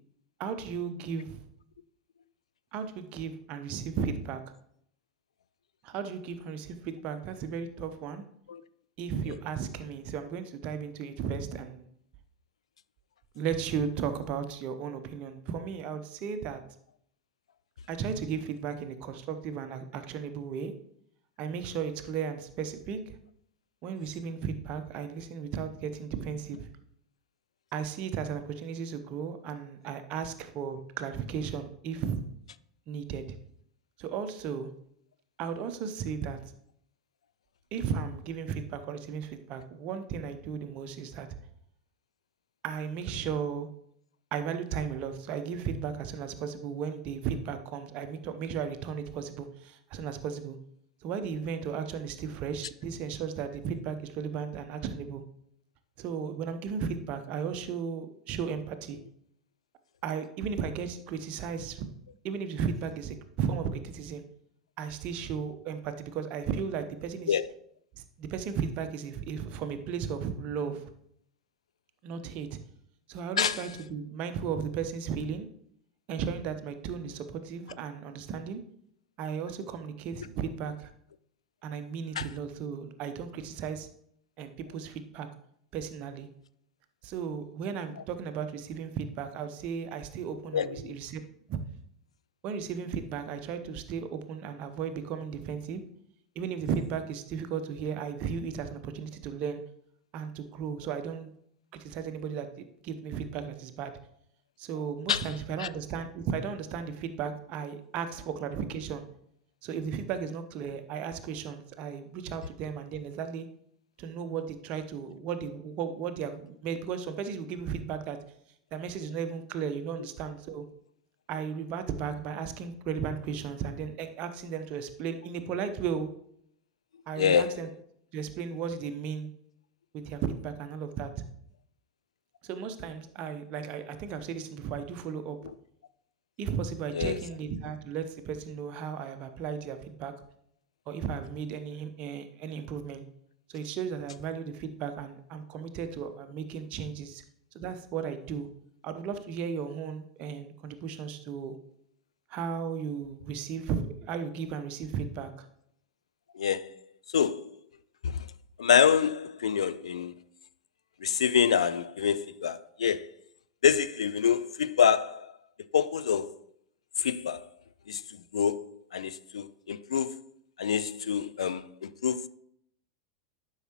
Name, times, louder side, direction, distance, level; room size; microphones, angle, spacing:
voice 1, 0.4-1.4 2.7-4.4 5.8-8.2 9.0-11.8 13.3-16.6 17.9-20.7 21.4-23.1 23.8-26.7 27.7-32.2 32.9-33.4 34.0-34.7 35.4-36.4 37.7-41.3 42.6-43.7 44.3-50.6 51.0-55.2 56.0-59.0 60.0-61.9 62.2-64.2 64.8-67.4 68.2-70.8 72.0-72.6 73.1-75.5 76.1-78.6 79.2-80.9 81.6-83.9 84.4-85.3 85.7-86.3 87.0-91.2 91.5-91.6 92.4-95.8 96.4-99.6 100.1-101.3 101.7-103.9 104.6-109.1 109.6-113.5 114.0-118.2 118.7-120.6 121.3-126.1 127.1-127.7 128.1-129.3 129.9-131.1 132.4-135.4 136.4-140.1 140.9-143.1 143.5-147.2 147.5-148.5 148.8-151.6 152.3-155.3, right 7 dB, 40° right, 0.8 m, -35 dB
voice 2, 90.5-90.9 105.1-105.3 105.6-105.7 127.2-127.5 135.4-135.5 136.9-137.2 156.3-156.8 157.1-157.6 158.0-158.3 158.6-160.1 161.0-163.1 163.6-165.3 165.7-166.4 167.0-167.5 167.9-168.0 168.3-170.2 170.6-172.3, left 7 dB, 70° left, 0.3 m, -26 dB
11.5 x 5.6 x 3.0 m
figure-of-eight pair, 85°, 3 cm